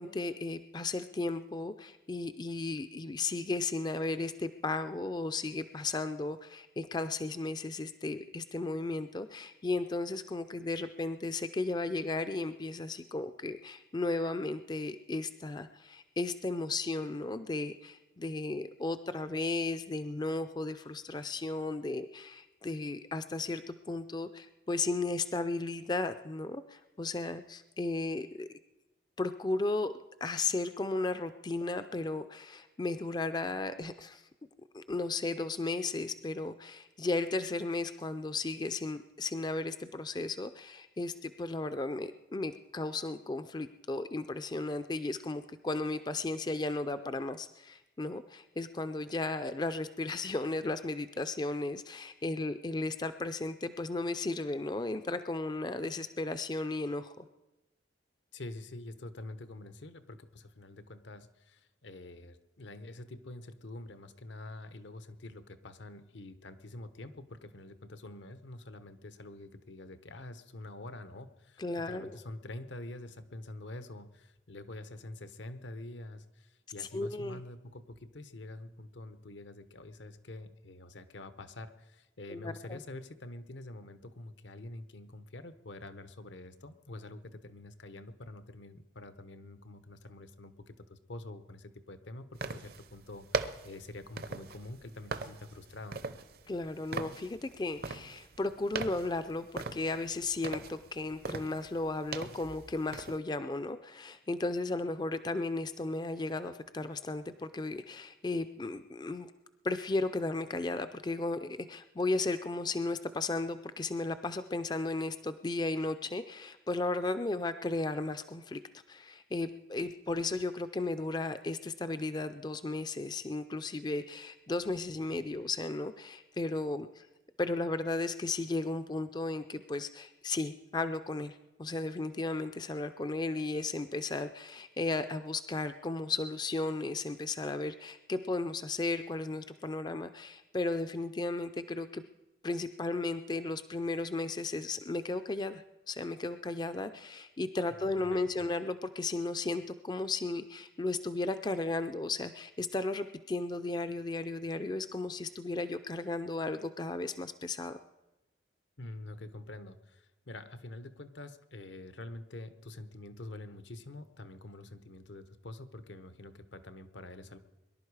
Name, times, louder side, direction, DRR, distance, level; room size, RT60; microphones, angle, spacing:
voice 1, 0.0-28.5 29.2-29.9 30.2-34.2 34.7-57.3 71.6-72.2 76.8-77.4 82.3-82.8 96.5-109.3 109.6-118.6 118.9-127.1 127.4-142.0 142.4-157.8, left 2 dB, 25° left, 11 dB, 0.4 m, -35 dB
voice 2, 58.3-96.0 147.8-148.3 158.8-167.4, left 2 dB, 80° left, 11 dB, 1.0 m, -46 dB
sound 1, 92.3-103.2, right 4 dB, 55° right, 0.7 m, -41 dB
22.5 x 11.5 x 4.8 m, 1.0 s
head